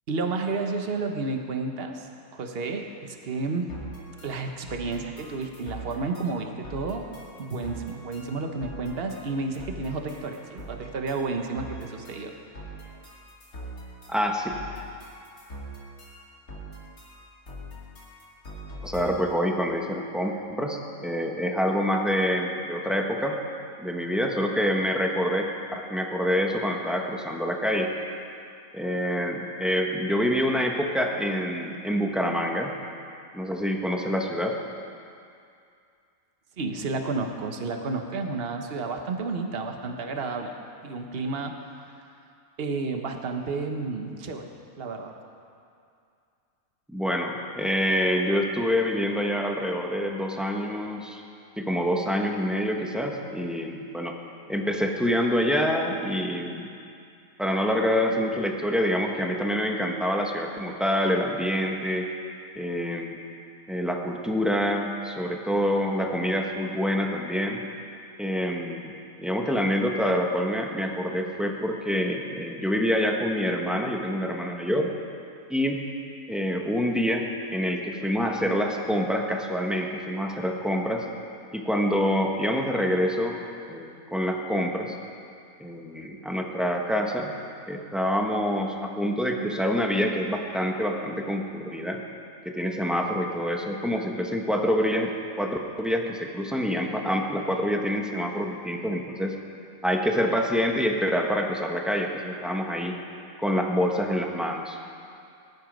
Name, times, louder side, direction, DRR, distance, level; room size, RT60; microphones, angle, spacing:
voice 1, 0.1-3.7 4.2-7.0 7.4-12.3 36.6-40.5 40.8-41.7 42.6-45.1, right 3 dB, 45° right, 4 dB, 1.2 m, -31 dB
sound 1, 3.7-19.4, right 1 dB, 85° left, 2.8 m, -43 dB
voice 2, 14.1-14.5 18.8-23.4 23.8-27.9 28.7-32.7 33.3-34.6 46.9-51.2 51.6-54.1 54.5-56.7 57.4-62.1 62.5-63.2 63.7-67.6 68.2-68.9 69.2-74.9 75.5-75.8 76.3-77.2 77.5-81.0 81.5-83.4 83.7-85.0 85.6-87.3 87.7-92.0 92.4-95.1 95.4-99.4 99.8-102.9 103.4-104.8, equal, ahead, 1 dB, 1.1 m, -26 dB
19.5 x 11.0 x 5.3 m, 2.4 s
omnidirectional pair, 1.5 m